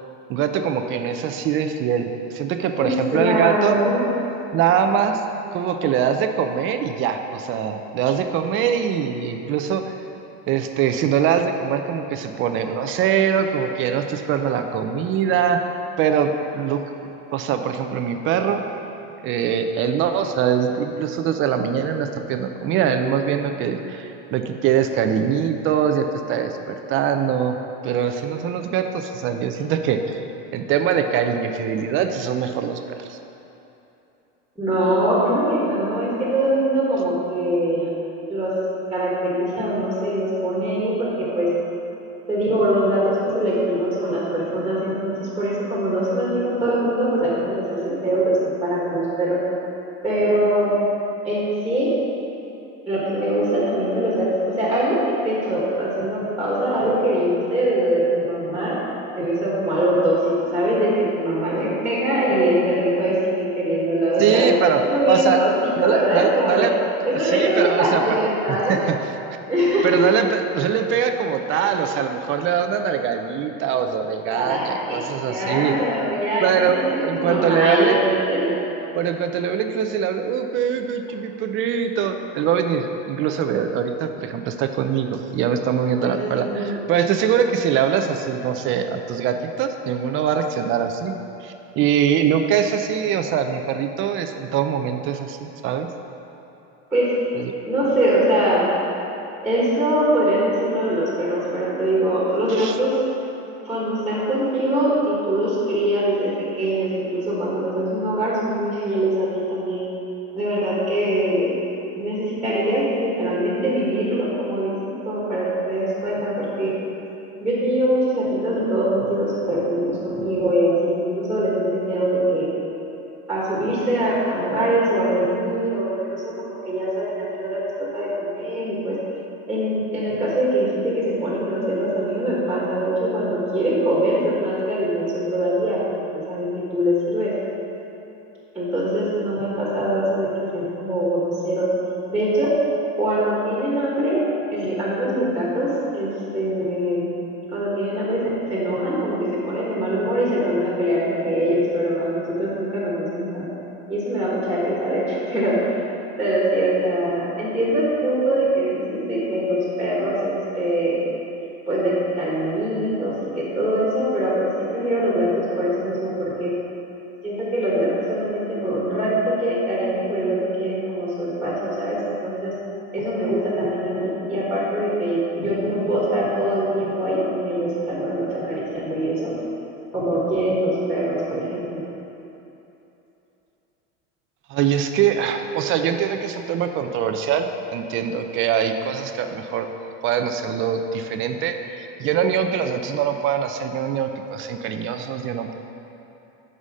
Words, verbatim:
Un gato como que no es así de fiel. Siento que, por ejemplo, el gato nada más como que le das de comer y ya. O sea, le das de comer y incluso, este, si no le das de comer como que se pone grosero, como que ya no está esperando la comida. Pero, lo- o sea, por ejemplo, mi perro, eh, él no, o sea, es- incluso desde la mañana no está pidiendo comida. Él más bien lo que, lo que quiere es cariñitos, ya te está despertando. Pero así no son los gatos. O sea, yo siento que en tema de cariño y fidelidad, sí son mejor los perros. No, siento que no, es que todo el mundo como que los caracteriza o no sé, los pone ahí porque pues te digo, los gatos son selectivos con las personas, entonces por eso como no son así con todo el mundo, pues la gente los hace feo y los compara con los perros. Pero en sí, lo que me gusta también de los gatos, o sea, algo que, de hecho, haciendo pausa, algo que dijiste de lo de tu mamá, se me hizo como algo tóxico, ¿sabes? De que tu mamá le pega y el perrito ahí sigue queriéndola, o sea, Sí, pero, es o muy sea, no tóxico, le, no, ¿verdad? no Como, le, eso sí, pero, o significa sea, pero, libertad, o sea, pero no le, pe- no le pega como tal, o sea, a lo mejor le da una nalgadita o lo regaña, cosas así. claro, ya, Pero entonces es en como cuanto le hable, mal. pero en cuanto le hable, incluso si le habla, oh, pegaste mi perrito, él va a venir, incluso ve, ahorita, por ejemplo, está conmigo y ya me está moviendo la cola. Ujú. Pero estoy seguro que si le hablas así, no sé, a tus gatitos, ninguno va a reaccionar así. Y nunca es así, o sea, mi perrito es, en todo momento es así, ¿sabes? Pues, Es- no sé, o sea, eso podrías decirlo de los perros, pero te digo, los gatos cuando están contigo y tú los crías desde pequeños, incluso cuando los das un hogar, son muy fieles a ti también. De verdad que necesitarías literalmente vivirlo, como dicen, como para que te des cuenta, porque yo he tenido muchos gatitos y todos han sido súper lindos conmigo y así, incluso les he enseñado de que a subirse a, a lugares o a dormir o incluso como que ya saben a qué hora les toca de comer y pues en, en el caso de que dijiste que se ponen groseros, a mí no me pasa. De hecho, cuando quieren comer son más cariñosos todavía porque pues saben que tú les sirves. Entonces no me ha pasado eso de que sean como groseros. De hecho, cuando tienen hambre, es decir, al menos mis gatos, este, cuando tienen hambre se, se enojan, como que se ponen de mal humor y se ponen a pelear entre ellos, pero a nosotros nunca nos hacen nada. Y eso me da mucha risa, de hecho, pero, pero sí, o sea, entiendo el punto de que dices de que los perros, este, pues de que cariñitos y que todo eso, pero pues sí prefiero a los gatos por eso mismo, porque siento que los gatos solamente por un ratito quieren cariño, pero luego quieren como su espacio, ¿sabes? Entonces, eso me gusta también a mí. Y aparte de que yo no puedo estar todo el tiempo ahí con ellos estándolos acariciando y eso, como quieren los perros, por ejemplo. Ay, es que, o sea, yo entiendo que es un tema controversial, entiendo que hay cosas que a lo mejor pueden hacerlo diferente. Yo no niego que los gatos no lo puedan hacer, yo no niego que puedan ser cariñosos, yo no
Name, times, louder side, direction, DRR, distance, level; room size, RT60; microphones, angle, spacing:
voice 1, 0.3-3.8 4.5-5.2 5.5-9.9 10.5-15.6 16.0-16.8 17.3-18.6 19.2-27.6 27.8-30.0 30.5-33.2 64.2-65.4 65.8-66.7 67.2-69.0 69.8-75.7 76.4-78.0 78.9-95.9 97.3-97.5 102.5-102.8 184.5-189.7 190.0-195.5, right 8 dB, 40° right, 7 dB, 0.4 m, -22 dB
voice 2, 2.8-4.0 34.6-37.9 38.3-38.5 38.9-41.5 42.3-49.4 50.0-50.7 51.2-51.9 52.8-54.3 54.6-54.9 55.2-58.7 59.2-66.7 67.0-68.8 69.5-70.0 71.6-71.8 74.3-75.0 75.2-76.8 77.1-78.6 86.0-86.7 96.9-97.1 97.6-98.6 99.4-102.9 103.6-109.8 110.3-111.5 112.0-116.7 117.4-122.5 123.3-128.9 129.5-135.8 136.3-137.3 138.5-141.7 142.1-142.5 143.0-144.2 144.5-147.1 147.5-153.5 153.9-155.6 156.2-161.0 161.7-166.5 167.2-172.5 172.9-179.3 179.9-181.6, right 1 dB, 5° right, -7 dB, 1.6 m, -22 dB
5.5 x 5.0 x 6.2 m, 2.9 s
supercardioid pair, 130°, 32 cm